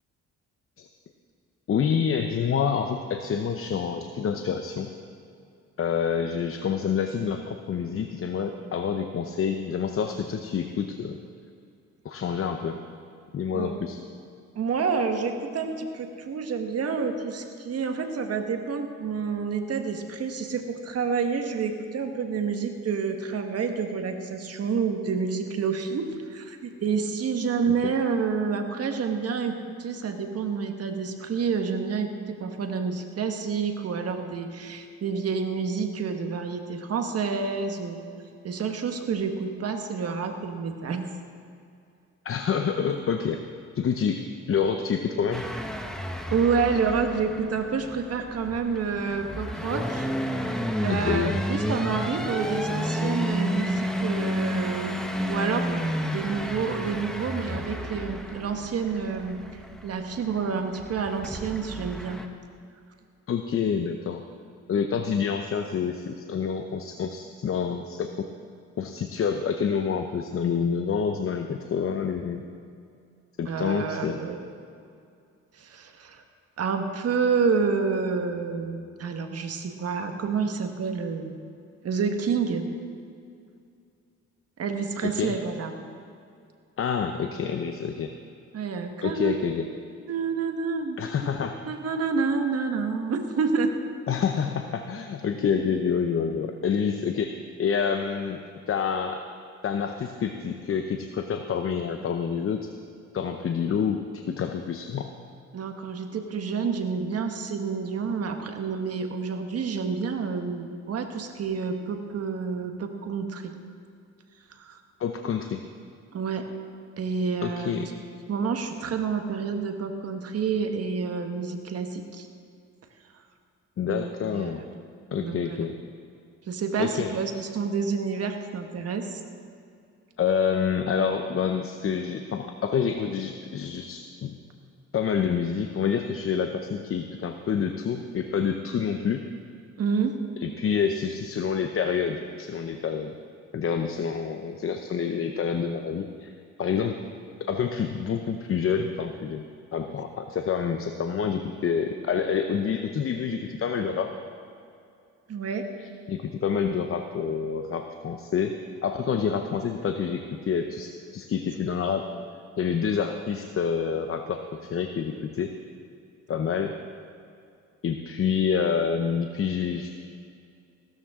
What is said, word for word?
Oui, euh, dis-moi, en fait, actuellement, je suis en quête d'inspiration. Euh, je, je commence à me lasser de ma propre musique. J'aimerais avoir des conseils. J'aimerais savoir ce que toi, tu écoutes euh, pour changer un peu. Dis-moi en plus. Moi, euh, j'écoute un petit peu tout. J'aime bien euh, tout ce qui est. En fait, ça va dépendre de mon état d'esprit. Si c'est pour travailler, je vais écouter un peu des musiques de travail, de relaxation ou des musiques lofi. Et si jamais, Ok. euh, après, j'aime bien écouter, ça dépend de mon état d'esprit. euh, J'aime bien écouter parfois de la musique classique ou alors des, des vieilles musiques euh, de variété française. Ou... Les seules choses que j'écoute pas, c'est le rap et le métal. Ok. Du coup, tu, le rock, tu écoutes quand même? Ouais, le rock, j'écoute un peu. Je préfère quand même le pop rock. Ok. Euh, et puis, ça m'arrive euh, des anciennes musiques euh, ou alors des nouveaux, des nouveaux, mais avec les- l'ancienne, euh, la fibre un petit peu à l'ancienne, si j'aime bien. Ok, d'accord. Euh, Quand tu dis ancien, c'est, c'est, on, on, on, c'est dans, ça co- constitue à, à quel moment un peu? C'est dans les quatre-vingt-dix, dans les quatre-vingts, les soixante-dix? c'est- Euh, un peu, euh, alors je sais pas comment il s'appelle, euh, The King, Elvis Ok. Presley, voilà. Ah, ok, oui, c'est ok. Ouais, euh, Ok, Come ok, ok. on. Ok, ok, ok, ouais, je vois, je vois. Elvis, ok. Et euh, t'as un, t'as un artiste que tu, que, que tu préfères parmi, euh, parmi les autres? Sors un peu du lot ou que tu écoutes un peu plus souvent? Non, quand j'étais plus jeune, j'aimais bien Céline Dion. Mais après, non, mais aujourd'hui, j'aime bien euh, ouais, tout ce qui est euh, pop, euh, pop country. Pop country. Ouais. Et Ok, euh, en ce en ce moment, je suis très dans ma période de pop country et euh, musique classique. Et, d'accord. euh, Ok, donc voilà. ok. Je sais pas si Ok. toi, ce sont des univers qui t'intéressent. Euh, alors, ben, ce que j'ai, enfin, après, j'écoute j- j- pas mal de musique. On va dire que je suis la personne qui écoute un peu de tout, mais pas de tout non plus. Mhm. Et puis, euh, c'est aussi selon les périodes, selon les périodes. C'est-à-dire selon, c'est-à-dire selon les, les périodes de ma vie. Par exemple, un peu plus, beaucoup plus jeune, enfin plus jeune. Ah, bon, ça fait, un- ça fait un moment, j'écoutais, à la- à la- au, dé- au tout début, j'écoutais pas mal de rap. Ouais. J'écoutais pas mal de rap, euh, rap français. Après, quand je dis rap français, c'est pas que j'écoutais euh, tout, ce- tout ce qui était fait dans le rap. Il y avait deux artistes, euh, rappeurs préférés que j'écoutais pas mal. Et puis, euh, et puis j'ai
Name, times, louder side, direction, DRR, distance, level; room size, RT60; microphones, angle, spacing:
voice 1, 1.7-4.9 5.8-11.2 12.0-12.8 13.3-14.0 27.8-27.9 42.2-43.4 43.8-44.2 44.5-45.4 50.9-51.4 63.3-64.2 64.7-68.3 68.8-72.4 73.4-74.2 85.0-85.4 86.8-88.1 89.0-89.7 91.0-91.6 94.1-97.3 97.6-98.4 98.7-99.2 99.6-102.7 103.1-105.1 115.0-115.6 117.4-117.9 123.8-124.6 125.1-125.8 126.8-127.1 130.2-134.3 134.9-139.2 140.4-143.2 143.5-146.3 146.6-147.0 147.5-149.4 149.7-154.1 156.1-158.6 158.8-162.1 162.6-165.5 166.3-166.7 167.8-169.9, left 7 dB, 45° left, 6 dB, 0.8 m, -27 dB
voice 2, 13.5-13.9 14.5-29.5 29.8-38.0 38.4-41.1 46.3-50.1 50.4-55.0 55.3-59.4 59.8-62.2 64.9-65.0 73.5-74.5 75.6-76.2 76.6-81.4 81.8-82.7 84.6-85.7 88.5-89.5 90.1-91.0 91.3-93.7 105.5-113.5 114.6-114.8 116.1-116.5 117.0-117.9 118.3-122.3 123.9-124.6 125.2-125.6 126.5-129.2 139.8-140.2 155.3-155.7, right 5 dB, 55° right, 5 dB, 1.5 m, -29 dB
sound 1, 45.3-62.3, equal, ahead, 1.0 m, -31 dB
16.5 x 13.0 x 3.7 m, 2.5 s
cardioid pair, 90°, 30 cm